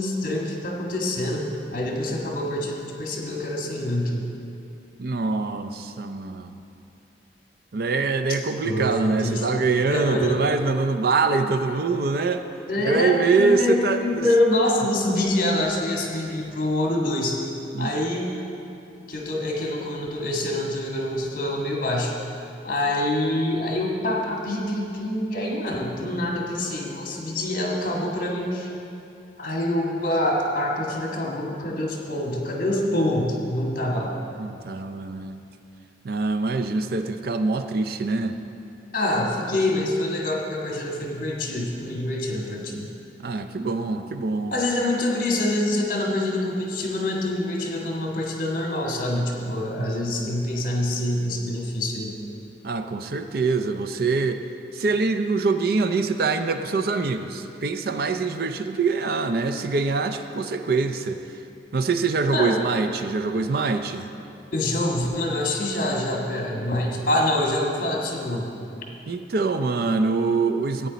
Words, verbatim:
estranho, o que tá acontecendo? Aí depois que acabou a partida, a gente percebeu que era sem ranking. Nossa, mano. Daí, é- daí é Foi, complicado, foi né? Você tá tenso. ganhando, tudo É, mais, mandando bala em todo mundo, né? E vai é, ver, você tá. tentando, tentando, nossa, vou subir de elo, acho que eu ia subir pro ouro dois. Aí, que eu tô, é que eu, como eu tô, esse ano eu tô jogando música, tô elo meio baixo. Aí, aí eu, pá, pá, pim, pim, pim, aí, mano, do nada eu pensei, vou subir de elo, acabou pra mim. Aí eu, a, a partida acabou, cadê os pontos? Cadê os pontos? Não tava. Não tava, né? Ah, imagina, você deve ter ficado mó triste, né? Ah, fiquei, mas foi legal porque a partida foi divertida, tipo, me divertindo a partida. Ah, que bom, que Às bom. vezes é muito sobre isso, às vezes você tá na partida competitiva não é tão divertida quanto uma partida normal, sabe? Tipo, às vezes você tem que pensar nesse, nesse benefício aí. Ah, com certeza. Você, se ali no joguinho ali você tá ainda com seus amigos, pensa mais em divertir do que ganhar, né? Se ganhar, tipo, consequência. Não sei se você já jogou Ah, Smite. Já jogou Smite? eu já ouvi, mano, eu acho que já, já, pera, Might. Ah, não, eu já ouvi falar disso não. Então, mano, o, o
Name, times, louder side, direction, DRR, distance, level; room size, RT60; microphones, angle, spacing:
voice 1, 0.0-4.3 8.6-9.5 9.9-10.4 12.7-17.4 17.8-18.3 19.1-22.1 22.6-28.7 29.4-34.2 38.9-42.9 44.5-52.2 62.3-62.6 64.5-68.5, left 1 dB, 50° left, -1 dB, 1.7 m, -25 dB
voice 2, 5.0-6.5 7.7-12.4 12.8-14.2 17.7-17.9 34.4-35.4 36.0-38.4 43.2-44.6 49.8-50.4 52.6-54.4 54.7-61.2 61.7-64.1 69.1-70.9, right 4 dB, 55° right, 8 dB, 0.5 m, -24 dB
14.0 x 9.4 x 4.1 m, 2.7 s
head